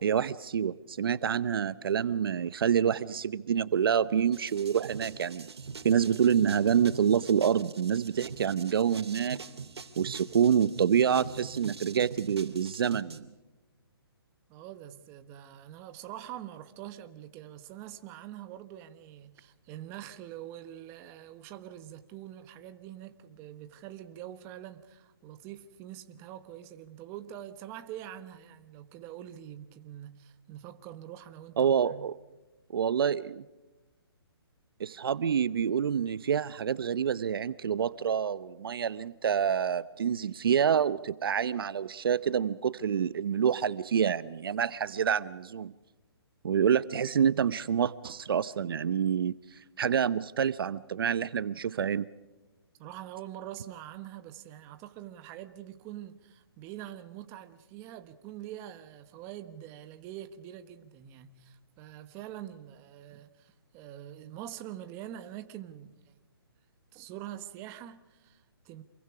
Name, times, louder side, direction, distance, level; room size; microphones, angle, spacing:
voice 1, 0.0-5.5 5.8-9.4 10.0-13.3 31.6-32.1 32.7-33.4 34.8-45.7 46.4-49.3 49.8-52.1, right 8 dB, 60° right, 0.8 m, -27 dB
sound 1, 4.3-13.2, right 5 dB, 85° right, 2.8 m, -43 dB
voice 2, 14.5-32.1 52.8-65.9 66.9-68.8, right 12 dB, 20° right, 1.1 m, -45 dB
28.0 x 23.0 x 4.8 m
hypercardioid pair, 160°, 13 cm